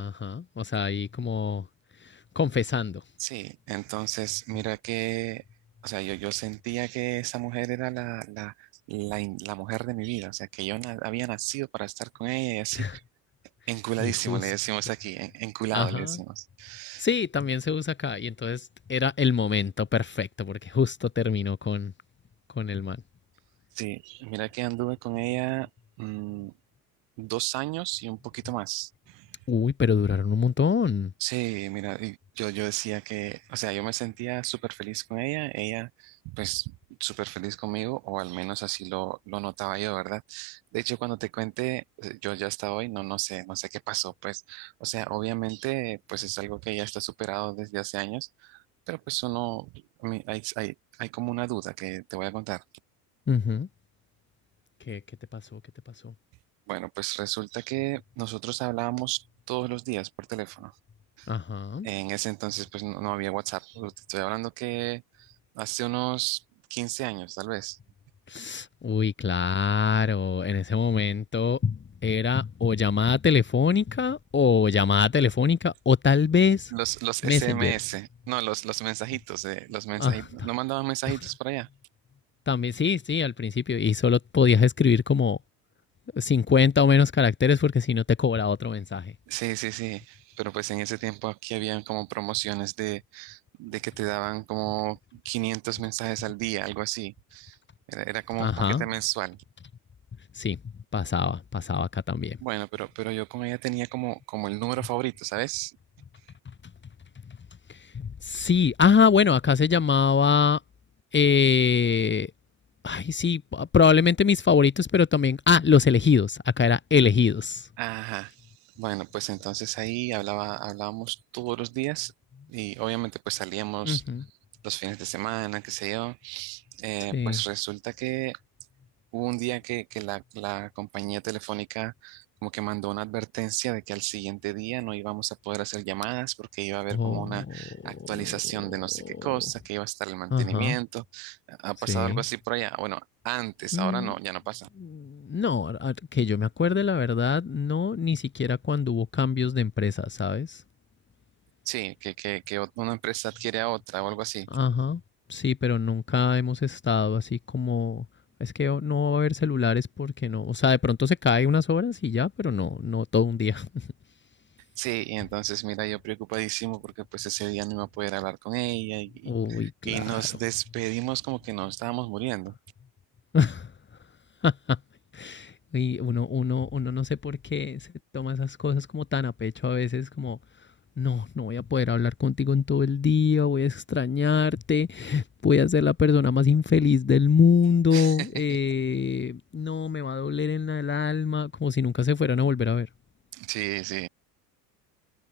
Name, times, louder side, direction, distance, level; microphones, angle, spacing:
voice 1, 0.0-1.6 2.0-3.0 12.7-13.0 14.0-14.4 15.7-16.2 17.0-21.9 22.5-23.0 29.5-31.1 53.3-53.7 54.9-55.0 55.3-55.6 56.0-56.1 61.3-61.9 68.3-76.7 77.2-77.7 80.0-80.5 82.5-85.4 86.1-89.1 98.4-98.9 100.3-100.6 100.9-102.4 107.7-110.6 111.1-112.3 112.8-117.7 123.8-124.2 127.1-127.4 136.9-137.5 137.8-138.2 140.3-140.8 141.9-142.2 143.7-144.1 144.8-150.6 154.5-155.0 155.3-158.0 158.4-163.9 169.3-170.3 173.3-173.7 174.4-174.8 175.1-177.9 178.1-180.4 181.0-192.9, left 6 dB, 20° left, 1.8 m, -24 dB
voice 2, 3.2-5.4 5.8-13.0 13.7-17.1 23.7-25.7 26.0-26.5 27.2-29.3 31.2-36.7 37.0-52.6 56.7-60.7 61.2-61.3 61.8-66.4 66.7-67.8 76.7-81.7 89.3-97.6 97.9-99.4 102.4-105.7 117.8-118.5 118.8-122.1 122.5-124.0 124.6-128.4 129.1-144.7 151.7-154.5 164.8-172.5 187.9-188.6 193.3-194.1, right 23 dB, 60° right, 6.1 m, -32 dB
hypercardioid pair, 85°, 49 cm